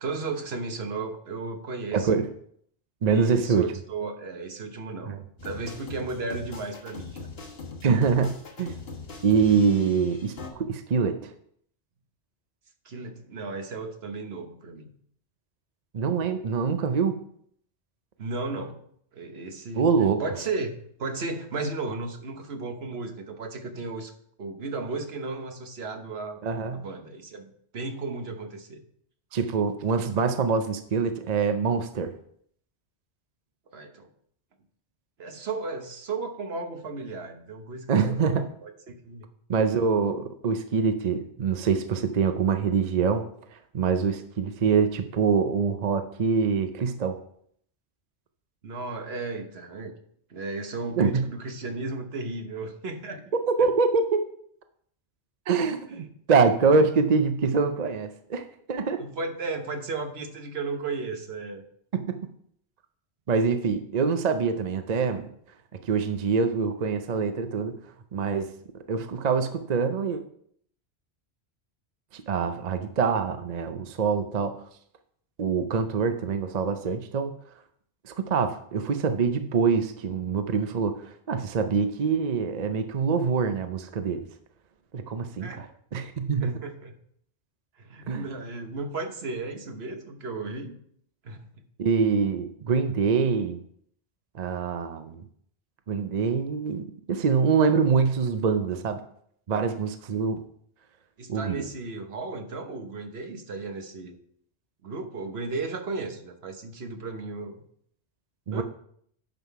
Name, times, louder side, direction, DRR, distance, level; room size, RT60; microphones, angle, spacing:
voice 1, 0.0-2.2 3.1-5.2 5.4-7.3 12.8-14.9 18.2-18.8 19.1-19.9 20.2-24.1 24.4-26.4 26.7-28.8 33.7-34.1 35.2-39.3 48.6-49.9 50.3-53.2 55.9-56.1 56.6-56.9 59.0-61.6 85.3-85.7 86.4-87.0 87.8-90.8 91.2-91.5 101.2-104.2 104.8-107.6 108.5-108.6, right 3 dB, 65° right, 6 dB, 1.3 m, -35 dB
voice 2, 1.9-2.2 3.0-3.7 5.0-5.2 7.8-8.7 9.2-11.3 15.9-17.1 19.7-20.2 26.4-26.8 29.3-32.1 37.9-38.5 39.5-43.3 43.7-47.2 51.0-51.3 53.5-54.2 55.5-59.0 61.9-62.3 63.3-65.3 65.8-67.8 68.1-68.5 68.9-70.2 72.1-74.5 75.4-77.3 78.0-84.2 84.9-85.7 85.9-86.6 88.1-88.3 91.8-93.6 94.3-95.2 95.9-99.0 99.5-100.4 101.3-101.6 108.5-108.6, right 5 dB, 45° right, 8 dB, 0.6 m, -25 dB
sound 1, 5.4-10.5, left 4 dB, 60° left, 1.6 m, -41 dB
9.3 x 5.7 x 4.6 m, 0.66 s
omnidirectional pair, 1.1 m